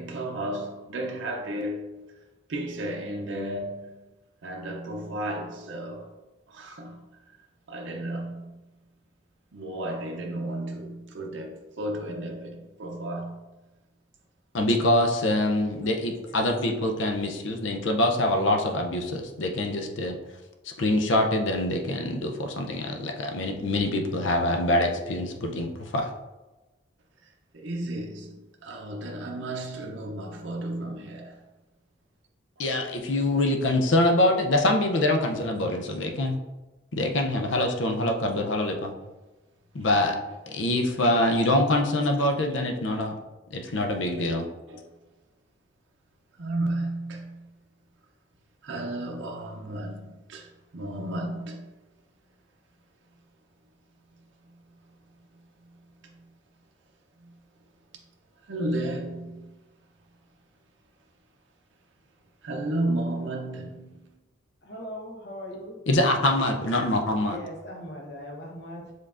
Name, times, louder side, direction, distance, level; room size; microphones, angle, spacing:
voice 1, 0.0-2.1 2.5-4.1 4.4-6.1 6.5-7.0 7.3-7.4 7.7-8.6 9.5-13.5 27.5-31.4 44.7-44.9 46.4-47.5 48.6-51.7 55.6-55.7 57.2-57.3 58.4-59.5 62.4-64.1, right 1 dB, 70° right, 0.5 m, -33 dB
voice 2, 14.5-20.2 20.6-26.1 32.6-36.4 36.9-38.9 39.7-40.2 40.5-43.2 43.5-44.5 65.9-67.4, left 1 dB, 75° left, 0.6 m, -25 dB
voice 3, 64.6-65.8 67.2-68.9, left 1 dB, 60° left, 1.0 m, -39 dB
5.3 x 3.8 x 2.5 m
head